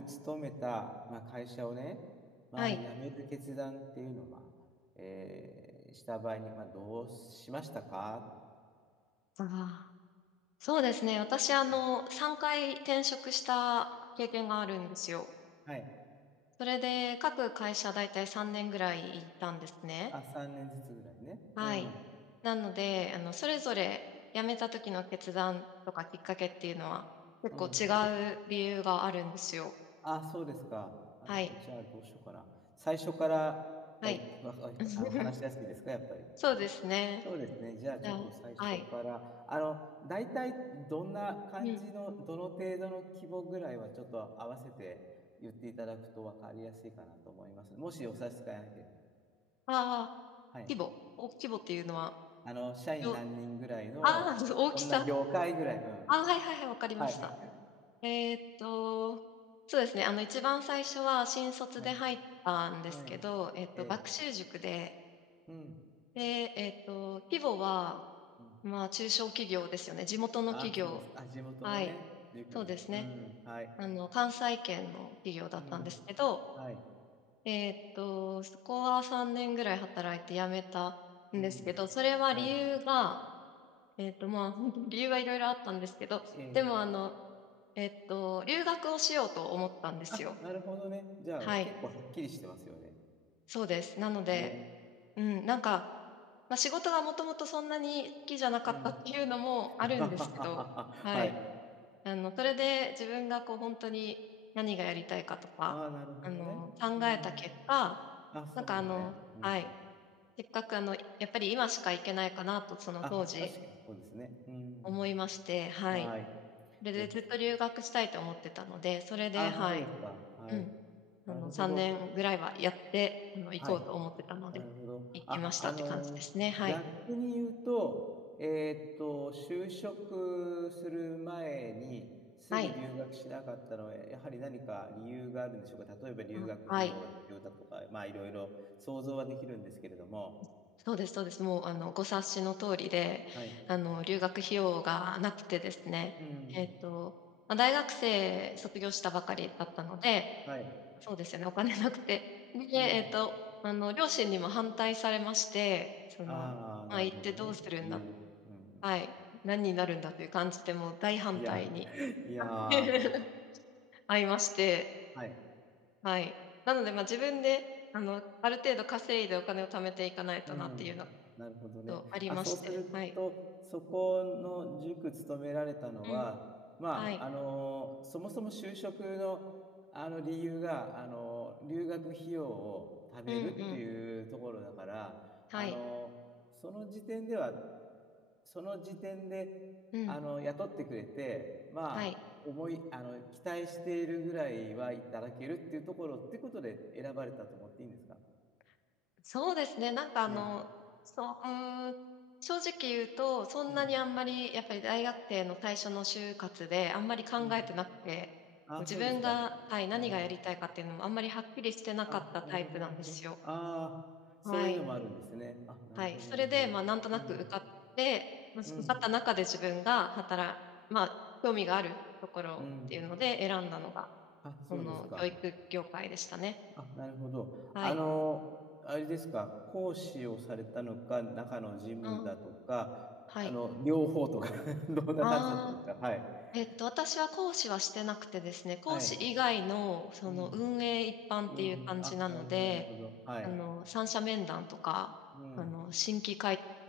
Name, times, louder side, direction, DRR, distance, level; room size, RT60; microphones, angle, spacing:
voice 1, 0.0-2.0 2.5-4.4 5.0-8.2 15.7-15.8 20.1-22.0 27.5-27.8 30.0-30.9 31.2-32.4 32.8-33.6 34.0-34.2 34.4-36.2 37.2-39.2 39.5-39.8 40.0-45.0 45.4-48.9 50.5-50.7 52.4-54.3 54.7-56.1 57.0-57.1 57.4-57.6 61.8-61.9 62.9-63.2 63.8-64.0 65.5-65.8 68.4-68.5 70.5-72.0 72.3-73.7 75.6-75.9 76.6-76.8 81.4-81.7 82.3-82.5 86.3-86.6 90.1-91.7 92.1-92.9 94.3-94.6 98.7-98.9 99.8-101.3 105.7-106.6 107.0-107.5 108.3-109.6 113.0-113.1 113.4-113.6 113.9-115.0 115.9-116.3 116.9-117.1 119.3-120.6 121.3-121.8 123.6-123.8 124.5-126.2 126.6-128.0 128.4-132.1 132.4-137.4 137.7-138.5 138.8-140.3 143.3-143.5 146.2-146.7 150.5-150.7 152.7-153.0 156.3-158.2 158.5-158.9 161.3-162.9 165.2-165.3 170.5-170.9 171.4-172.9 173.1-173.3 173.7-176.4 176.8-179.4 179.9-185.1 185.5-186.1 186.6-187.5 188.5-189.5 190.1-192.0 192.4-198.0 200.3-200.4 203.7-203.9 207.4-207.6 208.7-209.4 209.9-210.2 212.1-213.2 213.4-213.9 214.4-216.7 217.1-217.4 218.6-218.9 222.6-222.9 224.4-225.2 226.8-228.4 228.8-232.9 233.4-236.6 238.9-239.1 240.3-240.6 241.5-243.5 245.3-245.7, right 1 dB, 10° right, 4 dB, 2.7 m, -41 dB
voice 2, 9.4-9.9 10.6-13.9 14.2-15.3 16.6-20.1 21.6-21.9 22.4-24.0 24.3-25.6 25.9-27.0 27.6-29.7 31.3-31.5 34.0-34.2 34.8-35.3 36.4-37.2 38.0-38.3 38.6-38.8 41.6-41.8 49.7-50.1 50.7-50.9 51.2-52.1 53.0-53.2 54.0-55.0 56.1-57.1 58.0-59.2 59.7-62.2 62.4-64.9 66.1-68.0 68.6-71.0 71.6-71.9 72.5-73.1 73.8-76.4 77.4-80.9 81.3-83.2 84.0-86.2 86.5-87.1 87.8-90.3 91.4-91.7 93.5-94.5 95.2-95.8 96.5-98.7 99.0-100.6 101.0-101.3 102.0-104.1 104.5-105.8 106.2-108.0 108.6-109.1 109.4-109.7 110.5-111.0 111.3-113.5 114.8-116.1 116.8-119.8 120.5-120.7 121.3-123.1 123.3-124.6 125.3-126.7 132.5-132.7 136.3-136.9 140.9-146.1 146.5-147.1 147.5-149.5 149.8-150.2 151.1-152.2 152.5-153.3 153.6-155.9 156.2-156.5 156.9-158.0 158.8-159.1 159.4-161.8 162.4-163.2 164.1-164.8 166.0-166.3 166.7-167.6 167.9-171.1 171.9-172.5 172.9-173.1 176.0-176.3 177.0-177.2 183.3-183.8 185.5-185.8 189.9-190.2 191.9-192.1 199.3-200.6 201.2-201.9 202.4-208.3 208.9-213.3 214.4-214.8 216.0-217.6 218.0-218.2 218.5-220.5 220.9-221.1 221.4-222.0 222.3-222.6 222.9-224.0 224.7-226.5 227.7-227.9 232.0-232.3 233.3-233.6 235.2-235.7 236.5-242.8 243.4-245.1 245.6-246.6, left 12 dB, 55° left, 9 dB, 1.2 m, -35 dB
26.0 x 20.5 x 9.3 m, 2.1 s
supercardioid pair, 135°, 0 cm